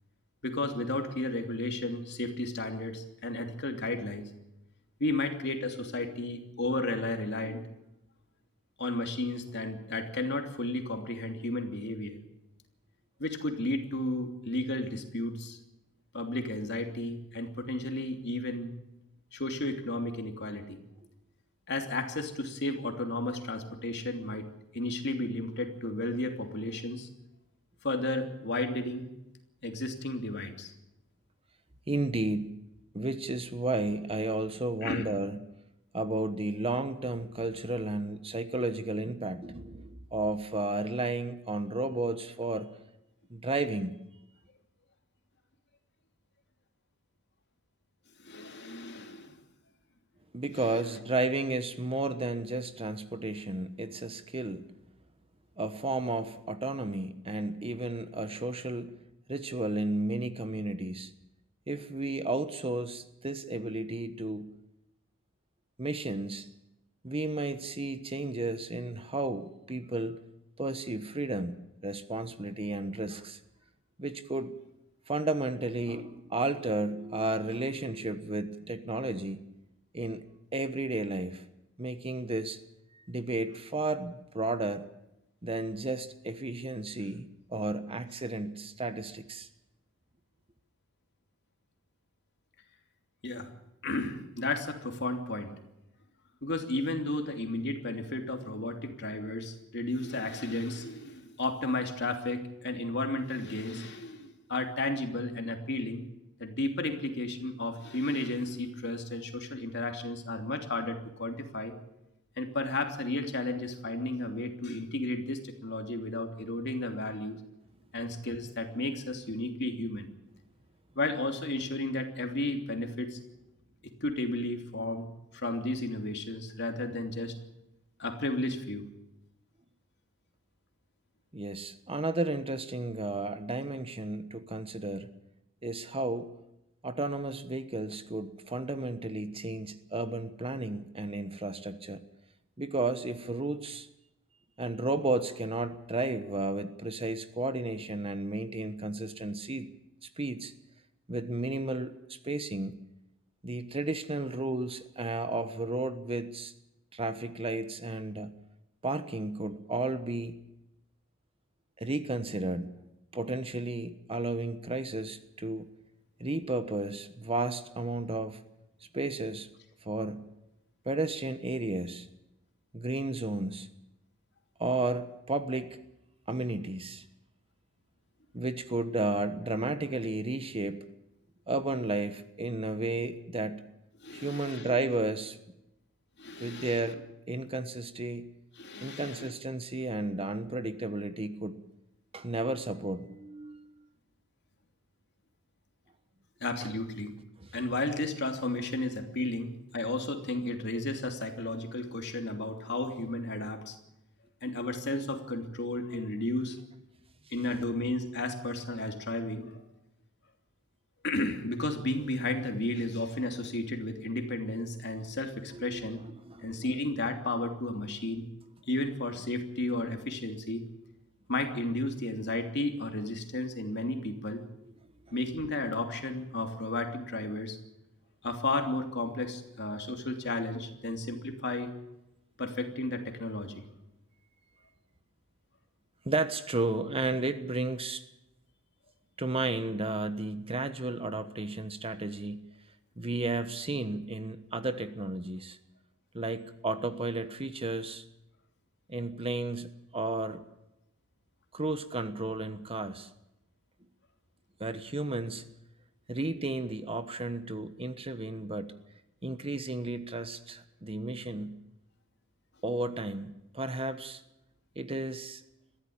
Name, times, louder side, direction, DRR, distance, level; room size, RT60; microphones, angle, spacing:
voice 1, 0.4-4.3 5.0-7.6 8.8-12.2 13.2-15.6 16.1-18.7 19.3-20.8 21.7-24.5 24.7-27.1 27.8-29.1 29.6-30.7 34.8-35.1 48.2-49.4 50.7-50.9 93.2-93.5 93.8-95.5 96.4-106.0 106.4-111.7 112.4-117.4 117.9-120.1 120.9-123.2 124.0-127.4 128.0-128.9 184.0-184.7 186.2-186.9 188.6-189.3 196.4-197.1 197.5-203.8 204.4-206.6 207.3-209.6 211.0-216.0 216.4-218.3 218.7-220.6 221.3-224.4 225.1-227.6 228.2-231.7 232.4-233.6, left 2 dB, 55° left, 5 dB, 3.0 m, -33 dB
voice 2, 31.9-32.6 32.9-35.4 35.9-42.7 43.3-44.0 50.3-54.7 55.6-59.0 59.3-61.1 61.7-64.5 65.8-66.5 67.0-70.2 70.6-73.4 74.0-74.5 75.1-79.4 79.9-80.2 80.5-81.4 81.8-82.6 82.9-84.8 85.4-89.5 131.3-135.1 135.6-136.3 136.8-142.0 142.6-143.9 144.6-149.7 150.0-150.5 151.1-152.7 153.4-156.5 156.9-158.4 158.8-160.3 161.8-162.8 163.1-165.7 166.2-168.4 168.9-169.5 169.8-170.3 170.8-172.1 172.7-173.7 174.6-175.8 176.3-177.0 178.3-180.9 181.5-183.7 184.1-185.4 186.4-188.2 188.8-191.6 192.1-193.7 196.6-196.7 197.4-197.5 215.5-216.7 225.1-225.2 236.0-238.0 239.2-242.5 243.0-245.6 246.1-248.0 248.9-250.4 251.5-253.1 254.6-255.4 256.1-258.8 259.2-261.6 262.6-264.2 264.8-265.4, right 2 dB, 25° right, 11 dB, 1.2 m, -33 dB
22.5 x 15.0 x 8.7 m, 0.88 s
head